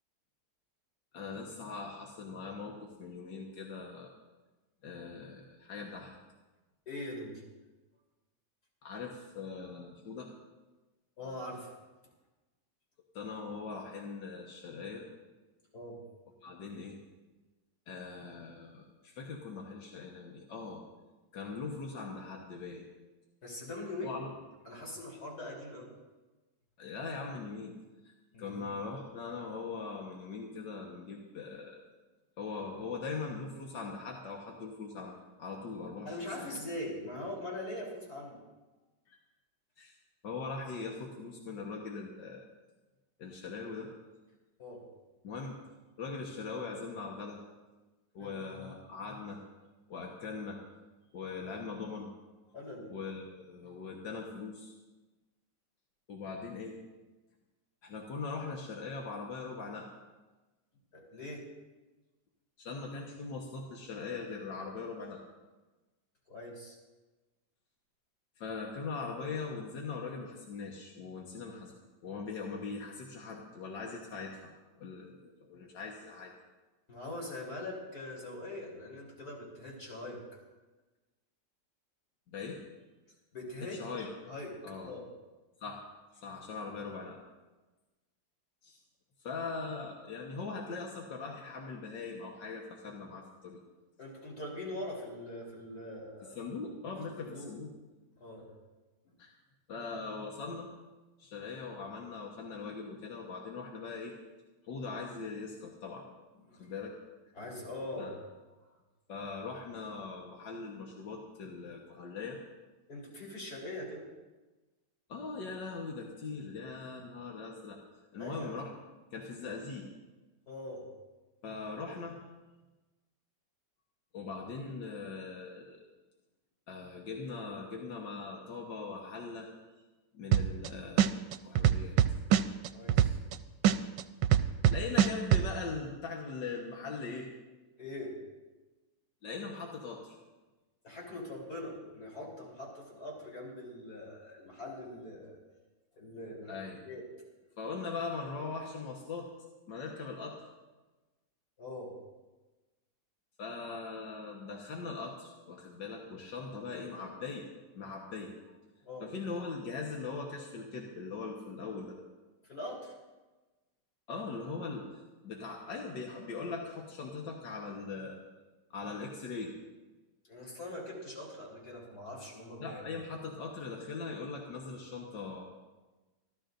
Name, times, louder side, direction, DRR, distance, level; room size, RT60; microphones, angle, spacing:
voice 1, 1.1-4.1 4.8-6.2 8.8-10.3 13.2-15.1 16.4-17.0 17.9-20.8 21.3-22.8 24.0-24.3 26.8-27.7 28.0-28.1 28.4-31.8 32.4-35.1 35.4-36.6 39.1-39.2 39.8-40.0 40.2-42.4 43.2-43.9 45.2-45.6 46.0-47.4 48.1-49.4 49.9-50.6 51.1-52.1 52.9-54.8 56.1-56.8 57.8-59.9 62.6-65.2 68.4-71.7 72.0-74.5 74.8-76.3 82.3-82.6 83.6-84.1 84.6-84.9 85.6-85.9 86.2-87.2 88.6-88.8 89.2-93.6 96.4-97.7 99.2-99.3 99.7-100.7 101.2-104.1 104.6-106.0 106.6-106.9 108.0-108.1 109.1-112.4 115.1-117.8 118.1-118.7 119.1-119.9 121.4-122.2 124.1-125.8 126.7-129.5 130.1-132.0 134.7-137.3 139.2-140.2 146.5-146.8 147.6-149.3 149.7-150.4 153.4-157.5 157.8-158.3 159.0-162.0 164.1-168.2 168.7-169.5 172.6-175.4, left 4 dB, 90° left, -1 dB, 2.0 m, -41 dB
voice 2, 6.9-7.4 11.2-11.7 15.7-16.0 23.4-24.2 24.6-25.9 28.3-28.7 36.0-38.4 44.6-44.8 48.2-48.4 51.4-51.6 52.5-53.0 60.9-61.4 66.3-66.8 76.9-80.2 83.3-84.5 84.8-85.1 94.0-96.4 97.2-97.5 98.2-98.5 99.0-99.1 106.4-106.7 107.3-108.2 112.9-114.1 118.2-118.5 120.5-120.8 132.7-133.2 137.8-138.1 140.8-145.4 145.9-147.0 151.6-151.9 158.8-159.1 162.5-162.9 170.3-172.8, left 1 dB, 60° left, -3 dB, 4.2 m, -42 dB
sound 1, 130.3-130.7 131.0-133.3 133.6-135.4, right 10 dB, 85° right, 1.2 m, -23 dB
26.5 x 13.5 x 2.6 m, 1.2 s
omnidirectional pair, 1.9 m